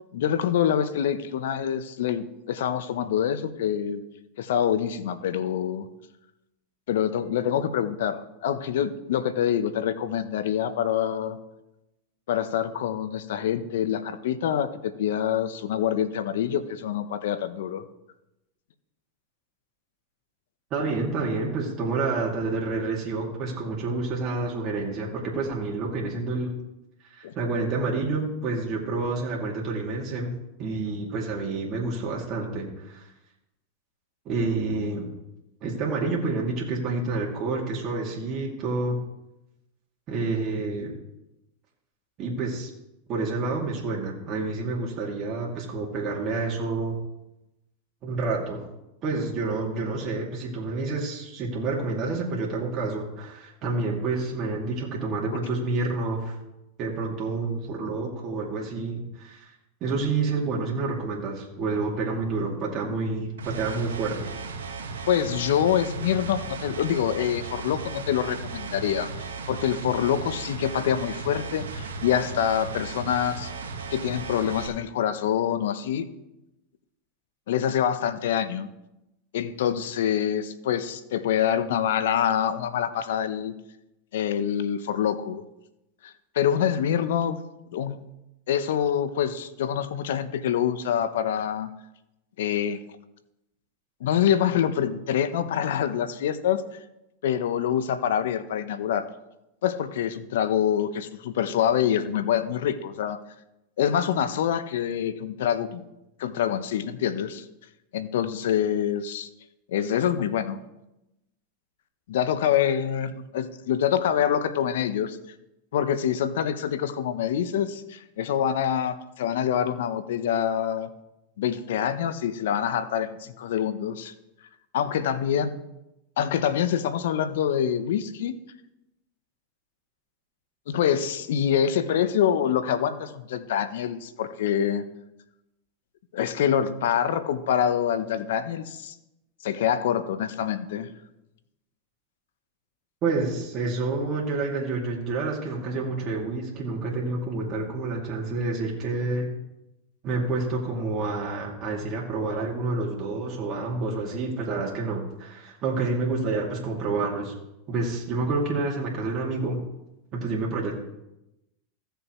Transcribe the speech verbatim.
Yo recuerdo la vez que, le, que una vez le, estábamos tomando de eso, que, que estaba buenísima, pero, pero to- le tengo que preguntar. Aunque yo lo que te digo, te recomendaría para, para estar con esta gente en la carpita que te pidas un aguardiente amarillo, que eso no patea tan duro. Está bien, está bien, pues tomo la, te- te- re- recibo pues con mucho gusto esa sugerencia, porque pues a mí lo que viene siendo el, el aguardiente amarillo, pues yo he probado el aguardiente tolimense y pues a mí me gustó bastante. Y este amarillo pues me han dicho que es bajito en alcohol, que es suavecito, eh, y pues por ese lado me suena. A mí sí me gustaría pues como pegarle a eso un rato. Pues yo no, yo no sé, pues si tú me dices, si tú me recomiendas ese, pues yo te hago caso. También pues me habían dicho que tomar de pronto Smirnoff, que de pronto un Furloco o algo así. Eso sí, sí es bueno, sí me lo recomiendas. O, o pega muy duro, patea muy, patea muy fuerte. Pues yo Smirnoff, no te, digo, eh, Forloco no te lo recomendaría, porque el Forloco sí que patea muy fuerte y hasta personas que tienen problemas en el corazón o así, les hace bastante daño. Entonces, pues te puede dar una mala, una mala pasada el, el Forloco. Pero un Smirnoff, un- eso, pues yo conozco mucha gente que lo usa para, eh, no sé si llamarlo preentreno para la- las fiestas, pero lo usa para abrir, para inaugurar. Pues porque es un trago que es súper suave y es muy bueno, muy rico. O sea, es más una soda que, que un trago, que un trago en sí, ¿me entiendes? Entonces, es, eso es muy bueno. Ya toca ver, es- ya toca ver lo que tomen ellos, porque si son tan exóticos como me dices, eso van a, se van a llevar una botella veinte años y se la van a jartar en cinco segundos. Aunque también, aunque también si estamos hablando de whisky, pues, y ese precio lo que aguanta es un Jack Daniels, porque es que el Old Parr comparado al Jack Daniels se queda corto, honestamente. Pues eso, yo la, verdad- yo, yo, yo la verdad es que nunca he sido mucho de whisky, nunca he tenido como tal como la chance de decir que me he puesto como a, a decir a probar alguno de los dos o ambos o así, pues la verdad es que no. Aunque sí me gustaría pues como probarlos. Pues yo me acuerdo que una vez en la casa de un amigo, pues yo me por allá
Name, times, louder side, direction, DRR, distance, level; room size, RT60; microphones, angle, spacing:
voice 1, 0.1-4.0 4.4-5.9 6.9-11.4 12.3-17.8 27.2-27.3 65.1-69.2 69.5-73.5 73.9-76.1 77.5-78.7 79.3-83.5 84.1-85.4 86.0-87.4 87.7-88.0 88.5-91.7 92.4-92.8 94.0-96.6 97.2-99.1 99.6-103.2 103.8-105.8 106.2-107.4 107.9-109.3 109.7-110.6 112.1-115.2 115.7-120.9 121.4-124.1 124.7-125.6 126.2-128.4 130.7-134.8 136.1-138.9 139.4-140.9, left 9 dB, 75° left, 12 dB, 0.8 m, -26 dB
voice 2, 20.7-26.5 27.1-30.3 30.6-33.1 34.3-35.1 35.6-39.0 40.1-40.9 42.2-42.7 43.1-47.0 48.0-48.6 49.0-56.3 56.8-59.5 59.8-64.3 143.0-149.3 150.0-157.3 157.7-159.6 160.1-160.8, right 3 dB, 40° right, -2 dB, 2.3 m, -28 dB
sound 1, 63.4-74.7, right 4 dB, 85° right, 1.4 m, -36 dB
15.5 x 6.8 x 3.1 m, 0.92 s
hypercardioid pair, 105°, 0 cm